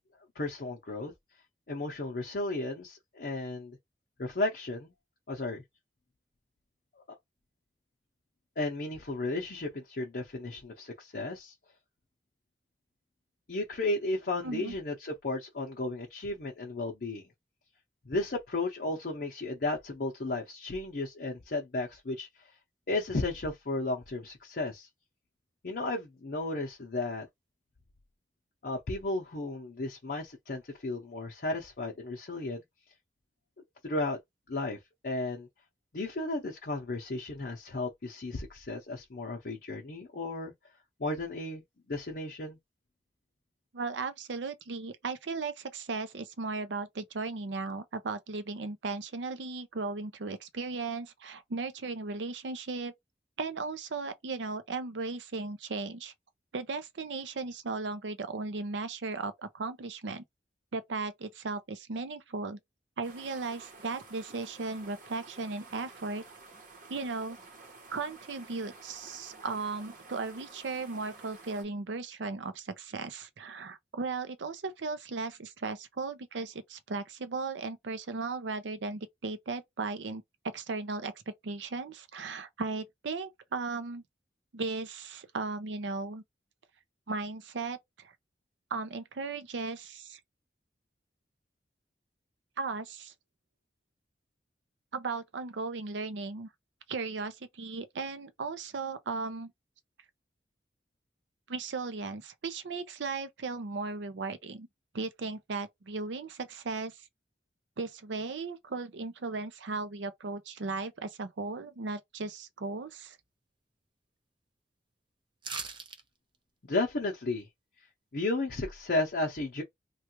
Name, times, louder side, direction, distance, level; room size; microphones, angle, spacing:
voice 1, 0.4-1.1 1.7-3.8 4.2-4.9 5.3-5.6 8.6-11.5 13.5-17.3 18.1-22.3 22.9-24.9 25.6-27.3 28.6-32.6 33.8-34.2 34.5-34.8 35.0-35.5 35.9-40.5 41.0-41.6 41.9-42.6 116.7-117.5 118.1-119.6, left 2 dB, 55° left, 0.6 m, -34 dB
voice 2, 14.4-14.7 43.7-52.9 53.4-56.1 56.5-60.2 60.7-62.6 63.0-66.2 66.9-67.4 67.9-80.2 80.5-81.1 81.4-84.0 84.5-86.2 87.1-88.1 88.7-90.2 92.6-93.1 94.9-96.5 96.9-99.5 101.5-104.7 104.9-107.0 107.8-113.2, right 3 dB, 85° right, 0.6 m, -36 dB
sound 1, 63.0-71.6, right 3 dB, 45° right, 1.0 m, -52 dB
sound 2, 115.4-116.0 116.3-116.4, right 5 dB, 25° right, 0.5 m, -38 dB
3.0 x 2.3 x 2.9 m
head